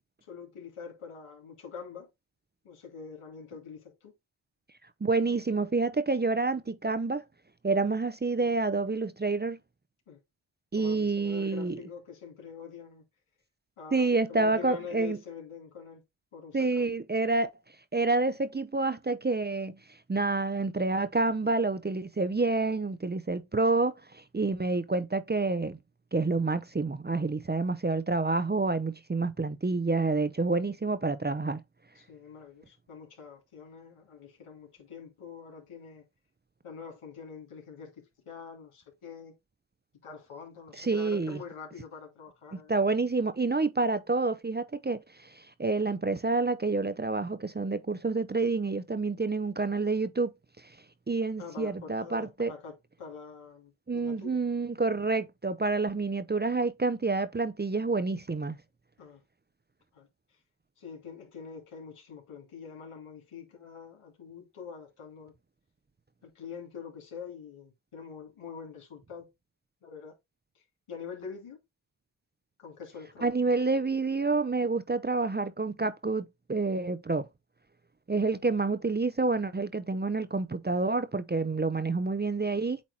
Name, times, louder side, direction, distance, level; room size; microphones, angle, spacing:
voice 1, 0.2-2.1 2.6-4.1 10.1-10.2 10.7-13.0 13.8-16.0 16.3-16.9 31.9-36.0 36.6-39.3 40.0-42.7 51.4-54.4 59.0-59.2 59.9-60.4 60.8-65.3 66.2-69.3 69.8-70.1 70.5-71.6 72.6-73.3, left 6 dB, 85° left, 2.8 m, -45 dB
voice 2, 5.0-7.2 7.6-9.6 10.7-11.8 13.9-15.2 16.5-17.5 17.9-19.8 20.1-25.8 26.1-31.6 40.8-41.4 42.7-50.3 51.1-52.5 53.9-58.6 73.2-77.3 78.1-82.8, right 3 dB, 20° right, 0.6 m, -28 dB
8.6 x 2.9 x 4.2 m
cardioid pair, 60°, 49 cm